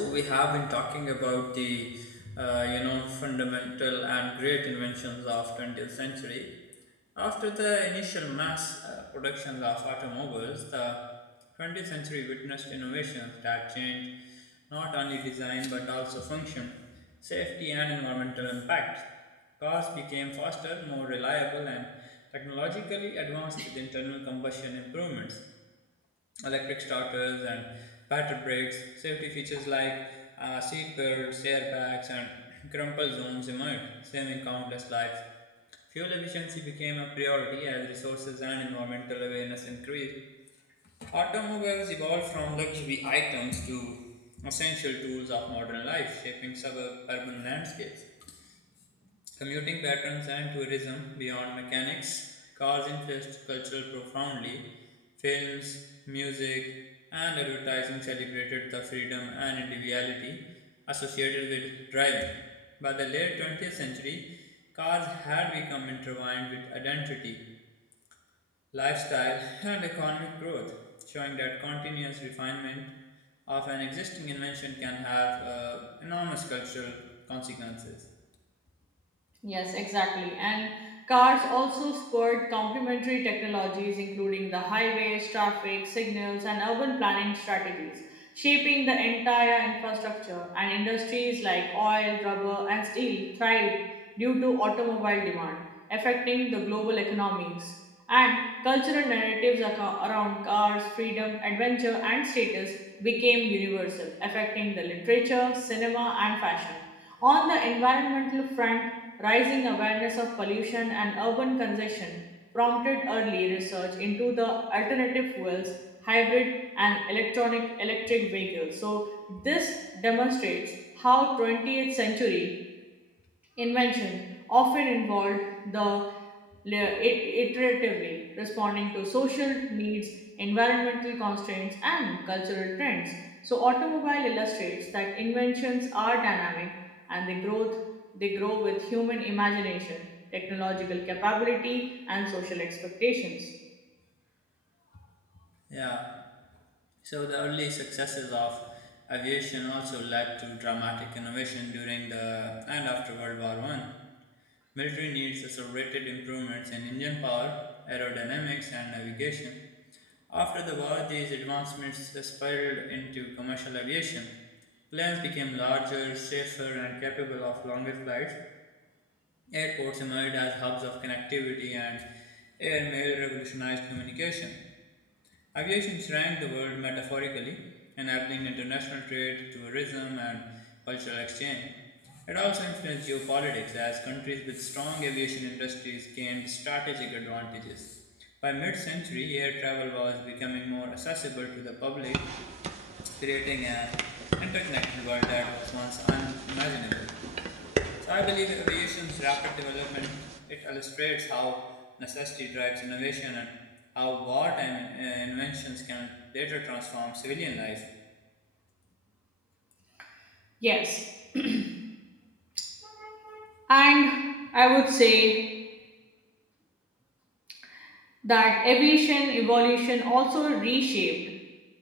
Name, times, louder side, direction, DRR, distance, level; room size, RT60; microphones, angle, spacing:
voice 1, 0.0-6.5 7.2-11.0 11.6-16.7 17.2-19.0 19.6-25.4 26.4-35.2 35.9-40.1 41.0-44.0 44.4-47.9 49.4-52.2 52.6-54.6 55.2-55.8 56.1-56.7 57.1-60.4 60.9-62.3 62.8-64.5 64.7-67.4 68.7-70.7 71.1-72.8 73.5-77.0 77.3-78.0 123.6-123.7 145.7-146.1 147.0-153.9 154.8-157.6 157.9-159.6 160.3-164.3 164.9-168.3 169.5-174.6 175.5-177.6 178.0-181.7 182.3-188.0 188.4-192.2 193.2-200.2 200.5-201.6 202.0-203.5 204.0-207.8, left 3 dB, 45° left, 1 dB, 0.8 m, -33 dB
voice 2, 79.4-93.7 94.2-95.6 95.9-97.7 98.1-102.7 103.0-106.8 107.2-108.9 109.2-112.2 112.5-115.7 116.0-120.6 121.0-122.5 123.6-124.2 124.5-126.1 126.6-130.1 130.4-133.1 133.4-136.7 137.1-137.8 138.1-140.1 140.3-143.5 210.6-211.0 211.3-211.7 212.6-214.2 214.5-215.4 217.6-217.9 218.2-221.3, equal, 5° right, 0 dB, 1.2 m, -27 dB
sound 1, 192.0-200.4, right 3 dB, 30° right, 0.4 m, -35 dB
10.5 x 8.2 x 3.5 m, 1.3 s
head